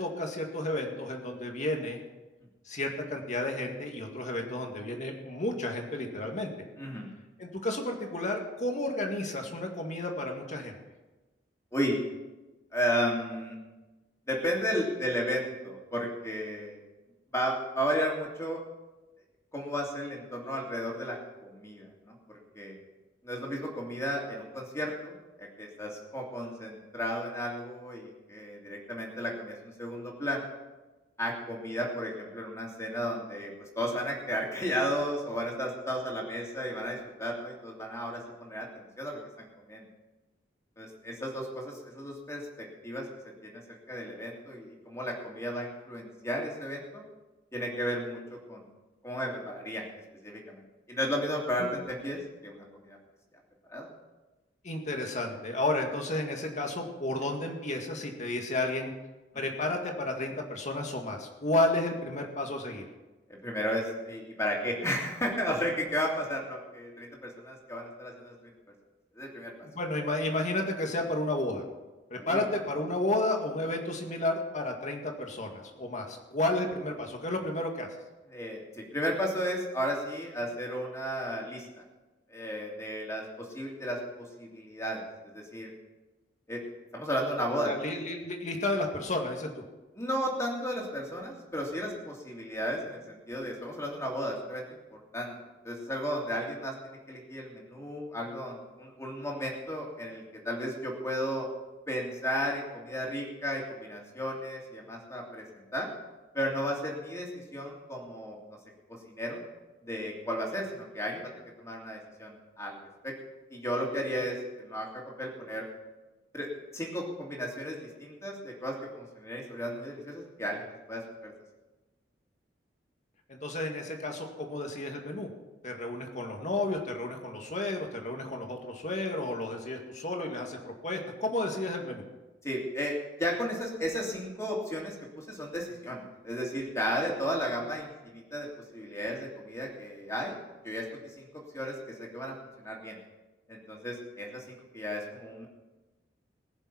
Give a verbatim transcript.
toca ciertos eventos en donde viene cierta cantidad de gente y otros eventos donde viene mucha gente literalmente. Ujú. En tu caso particular, ¿cómo organizas una comida para mucha gente? Uy, em, depende del del evento, porque va va a variar mucho cómo va a ser el entorno alrededor de la comida, ¿no? Porque no es lo mismo comida en un concierto, ya que estás como concentrado en algo y que directamente la comida es un segundo plano, a comida, por ejemplo, en una cena donde, pues, todos van a quedar callados o van a estar sentados a la mesa y van a disfrutarlo y todos van a ahora sí poner atención a lo que están comiendo. Entonces, esas dos cosas, esas dos perspectivas que se tiene acerca del evento y cómo la comida va a influenciar ese evento, tiene que ver mucho con cómo me prepararía específicamente. Y no es lo mismo prepararte un tepiés que una comida, pues, ya preparada. Interesante. Ahora, entonces, en ese caso, ¿por dónde empiezas si te dice alguien, prepárate para treinta personas o más? ¿Cuál es el primer paso a seguir? El primero es, ¿y y para qué? O sea, ¿qué qué va a pasar? No, que treinta personas, ¿qué van a estar haciendo esas treinta personas? Ese es el primer paso. Bueno, ima- imagínate que sea para una boda. Prepárate Sí. para una boda o un evento similar para treinta personas o más. ¿Cuál es el primer paso? ¿Qué es lo primero que haces? Eh, sí, primer paso es, ahora sí, hacer una lista, eh, de las posible de las posibilidades. Es decir, eh, estamos hablando de una O sea, boda. li- li- li- lista de las personas, dices tú. No tanto de las personas, pero sí de las posibilidades en el sentido de, estamos hablando de una boda, es un evento importante. Entonces, es algo donde alguien más tiene que elegir el menú, algo un un momento en el que tal vez yo puedo pensar en comida rica y combinaciones y demás para presentar, pero no va a ser mi decisión como, no sé, cocinero de cuál va a ser, sino que alguien va a tener que tomar una decisión al respecto. Y yo lo que haría es, en hoja de papel, poner Tre cinco combinaciones distintas de cosas que funcionarían y serían muy deliciosas que alguien las pueda escoger fácil. Entonces, en ese caso, ¿cómo decides el menú? ¿Te reúnes con los novios, te reúnes con los suegros, te reúnes con los otros suegros o los decides tú solo y les haces propuestas? ¿Cómo decides el menú? Sí, eh, ya con esas esas cinco opciones que puse son decisiones, es decir, ya de toda la gama infinita de posibilidades de comida que hay, yo ya escogí cinco opciones que sé que van a funcionar bien. Entonces, esas cinco que ya es como un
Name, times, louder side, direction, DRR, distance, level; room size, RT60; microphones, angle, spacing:
voice 1, 0.0-2.0 2.7-6.5 7.4-10.8 51.6-51.7 54.6-58.9 59.4-62.9 69.6-71.6 72.1-77.9 87.7-89.5 114.2-114.3 123.3-125.3 125.6-132.0, left 2 dB, 45° left, 3 dB, 2.0 m, -32 dB
voice 2, 6.8-7.1 11.7-12.0 12.7-13.6 14.3-16.8 17.3-18.6 19.5-22.8 23.2-30.5 31.2-39.9 40.8-43.1 43.4-47.0 47.5-48.7 49.0-49.8 50.2-50.6 50.9-53.0 53.7-53.9 63.3-68.3 69.1-69.5 72.2-72.4 78.3-81.7 82.3-85.7 86.5-86.6 86.9-87.7 90.0-95.3 95.6-101.5 101.9-105.9 106.3-108.4 108.9-109.4 109.8-111.3 111.6-112.7 113.0-113.1 113.5-115.6 116.3-121.3 132.4-138.5 138.7-141.3 141.5-143.0 143.5-145.5, equal, 15° left, -1 dB, 3.0 m, -34 dB
20.5 x 7.1 x 5.8 m, 1.1 s
head